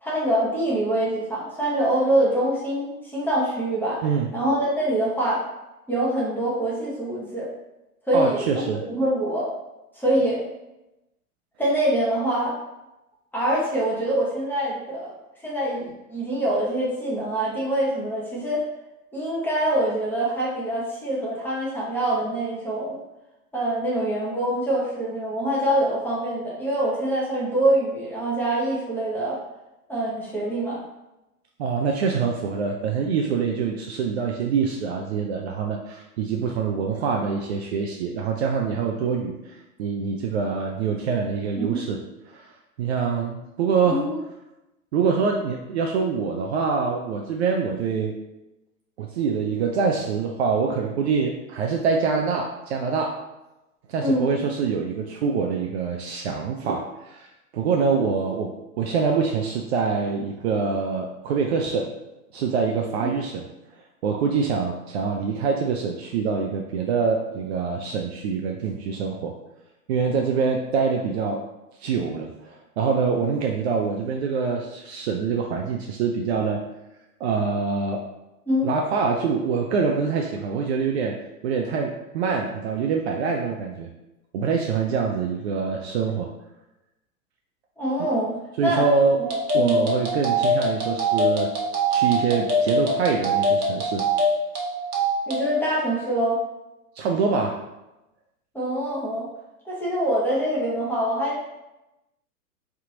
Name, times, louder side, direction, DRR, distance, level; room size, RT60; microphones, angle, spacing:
voice 1, 0.0-2.8 3.1-4.0 4.3-5.4 5.9-7.5 8.1-8.7 9.0-9.5 9.9-10.4 11.6-12.6 13.3-15.1 15.4-18.6 19.1-23.0 23.5-29.4 29.9-30.8 41.6-41.8 43.9-44.1 54.0-54.3 78.5-78.7 87.8-88.3 88.6-88.8 89.5-89.7 95.3-96.4 98.5-99.3 99.6-101.4, right 1 dB, 5° left, -6 dB, 1.0 m, -24 dB
voice 2, 8.1-8.8 31.6-42.0 42.3-42.5 42.8-44.0 44.9-48.1 49.0-53.2 53.9-57.3 57.5-58.5 58.8-61.9 62.3-63.4 64.0-69.3 69.9-71.4 71.8-76.6 77.2-78.0 78.6-81.2 81.4-83.9 84.3-86.3 88.0-88.1 88.6-89.2 89.5-91.5 91.9-94.0 97.0-97.6, right 5 dB, 45° right, 1 dB, 0.5 m, -25 dB
sound 1, 89.2-95.5, right 1 dB, 70° right, 1.2 m, -23 dB
3.4 x 2.9 x 3.8 m, 0.97 s
figure-of-eight pair, 105°, 46 cm